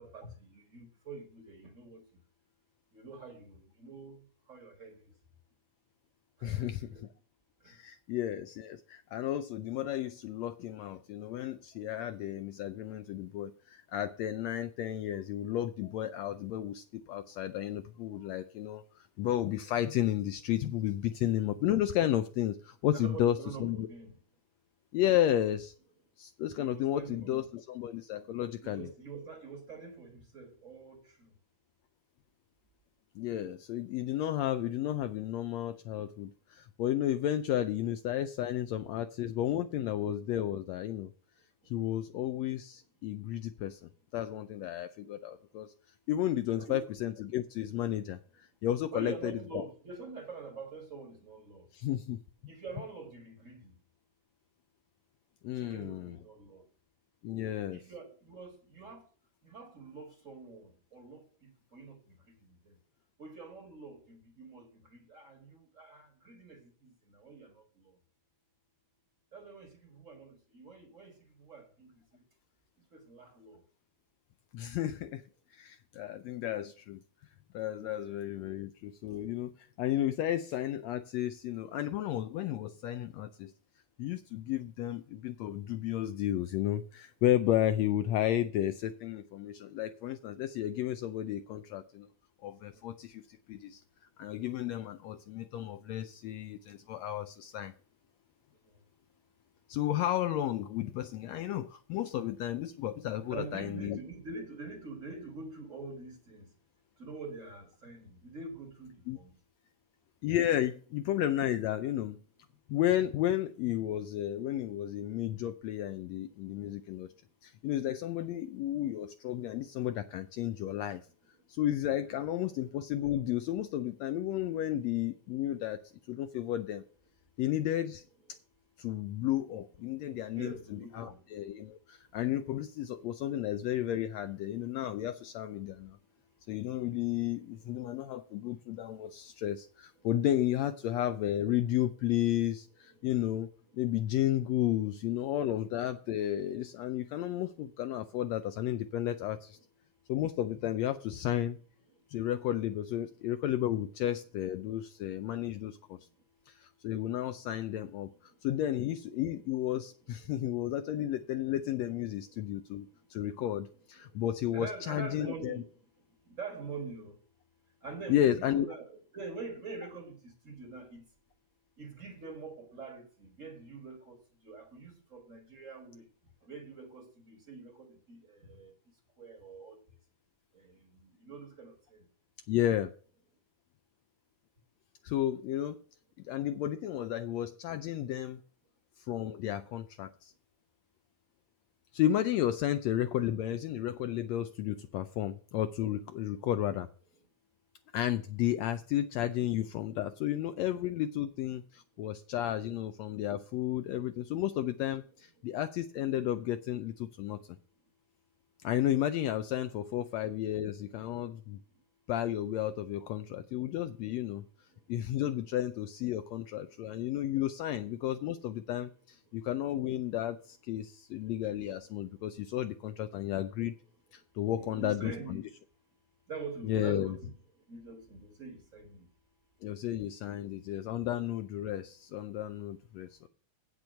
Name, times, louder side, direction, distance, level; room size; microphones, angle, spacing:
voice 1, 0.0-2.0 2.9-4.2 4.5-5.0 6.4-7.0 22.9-24.1 26.6-27.5 28.6-31.0 46.6-46.9 48.9-51.6 52.5-53.7 55.6-56.6 57.7-59.0 59.4-62.0 62.4-62.7 63.2-65.4 65.8-66.6 67.1-67.5 69.3-69.7 70.0-71.1 71.5-71.9 72.9-73.6 77.8-78.2 103.3-106.5 107.0-109.3 121.9-122.1 130.3-131.2 164.5-165.7 166.3-167.1 167.8-171.0 171.8-174.2 174.4-176.0 176.5-178.7 179.2-179.8 180.7-181.7 224.5-225.5 226.3-227.3 227.7-229.0, right 4 dB, 35° right, 1.3 m, -45 dB
voice 2, 6.4-7.1 7.7-23.9 24.9-25.7 26.2-28.9 33.2-41.1 41.7-45.7 46.1-49.6 51.7-52.2 55.4-56.2 57.2-57.8 74.5-75.2 75.5-77.0 77.5-83.5 84.0-92.1 92.4-93.8 94.2-97.7 99.7-104.0 109.1-109.2 110.2-112.2 112.7-117.1 117.4-121.0 121.5-125.8 126.1-126.8 127.4-128.0 128.8-136.0 136.5-143.5 143.7-149.6 150.1-151.6 152.1-156.0 156.5-165.6 168.1-168.7 182.5-182.9 185.0-185.8 186.2-188.4 189.1-190.3 191.9-196.9 197.9-207.4 208.6-211.6 212.1-214.4 214.9-223.7 224.1-225.4 226.6-227.2 229.6-233.3, left 12 dB, 80° left, 1.6 m, -33 dB
8.4 x 6.2 x 6.4 m
omnidirectional pair, 3.4 m